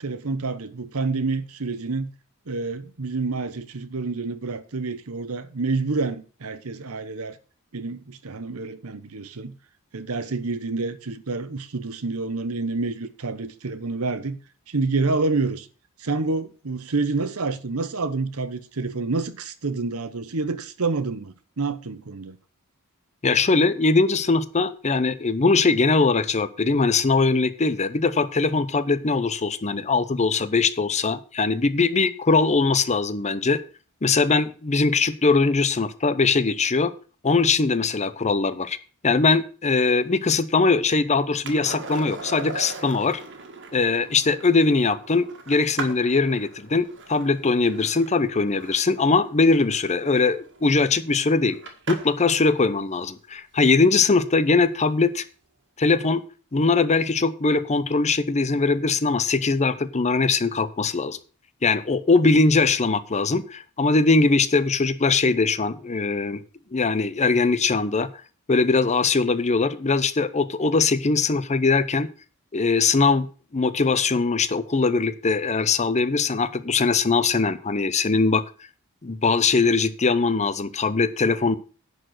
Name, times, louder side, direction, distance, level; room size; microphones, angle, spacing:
voice 1, 0.0-2.1 2.5-7.4 7.7-9.6 9.9-14.4 14.7-15.7 16.0-22.4, right 3 dB, 70° right, 0.9 m, -28 dB
voice 2, 23.2-33.6 34.0-36.9 37.2-38.8 39.0-43.2 43.7-51.6 51.9-55.2 55.8-56.2 56.5-61.2 61.6-66.4 66.7-68.1 68.5-72.1 72.5-73.3 73.5-78.4 79.0-81.6, left 4 dB, 30° left, 0.7 m, -21 dB
Skateboard, 41.5-52.3 54.9-55.0, right 4 dB, 55° right, 1.8 m, -39 dB
10.5 x 4.6 x 7.8 m
head